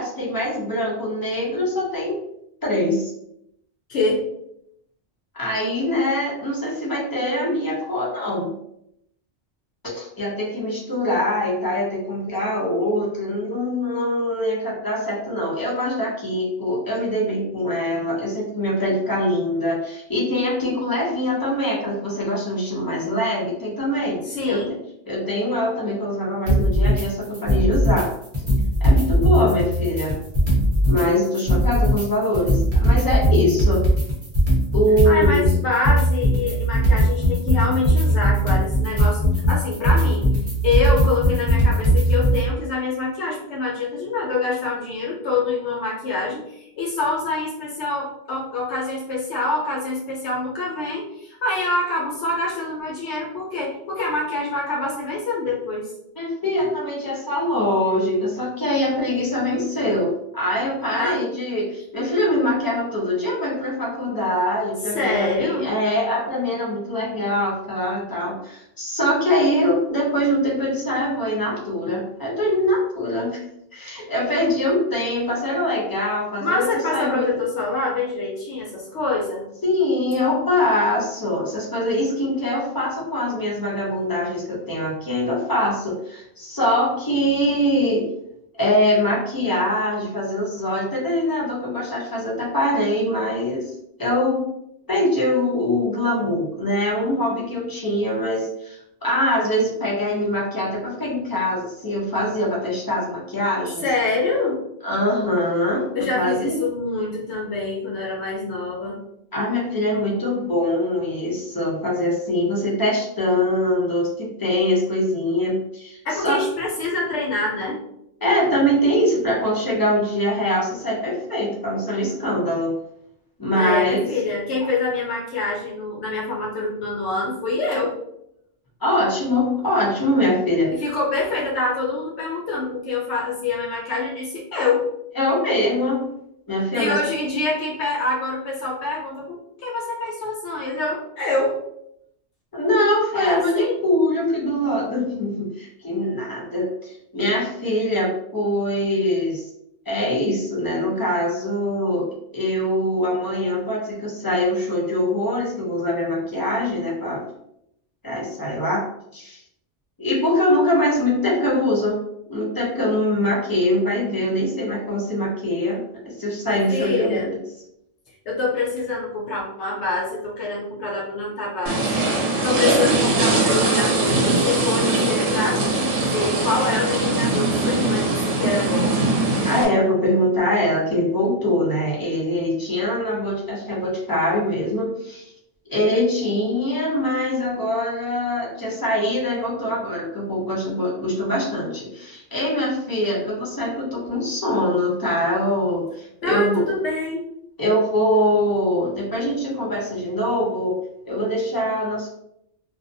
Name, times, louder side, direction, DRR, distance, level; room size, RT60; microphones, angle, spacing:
voice 1, 0.0-2.2 2.6-3.1 5.3-8.5 9.8-24.6 25.1-28.1 28.8-30.1 30.9-33.9 34.7-35.4 56.2-73.4 73.7-77.3 79.6-88.1 88.6-93.6 94.0-94.4 94.9-103.8 104.8-105.8 106.1-106.6 109.3-116.4 118.2-122.7 123.4-124.1 128.8-130.7 135.2-136.0 136.5-137.0 142.5-149.5 149.9-152.1 152.3-157.2 158.0-158.9 159.1-159.4 160.0-162.0 162.3-167.4 179.4-185.3 185.7-196.7 197.6-200.8 201.1-202.1, left 1 dB, 25° left, -4 dB, 0.5 m, -23 dB
voice 2, 3.9-4.2 24.2-24.7 35.0-39.2 39.5-40.2 40.6-55.9 61.0-61.2 64.9-65.7 76.4-79.5 103.8-104.6 105.9-109.0 116.0-117.8 123.5-127.9 130.7-134.9 136.7-141.6 143.1-143.7 166.4-167.3 168.3-179.0 196.2-197.2, left 3 dB, 75° left, -3 dB, 0.9 m, -25 dB
sound 1, 26.5-27.1 27.3-28.1 28.3-31.1 31.3-42.5, equal, 35° right, 0.8 m, -19 dB
sound 2, 171.7-179.7, right 2 dB, 85° right, 0.9 m, -21 dB
2.5 x 2.0 x 2.6 m, 0.77 s
omnidirectional pair, 1.2 m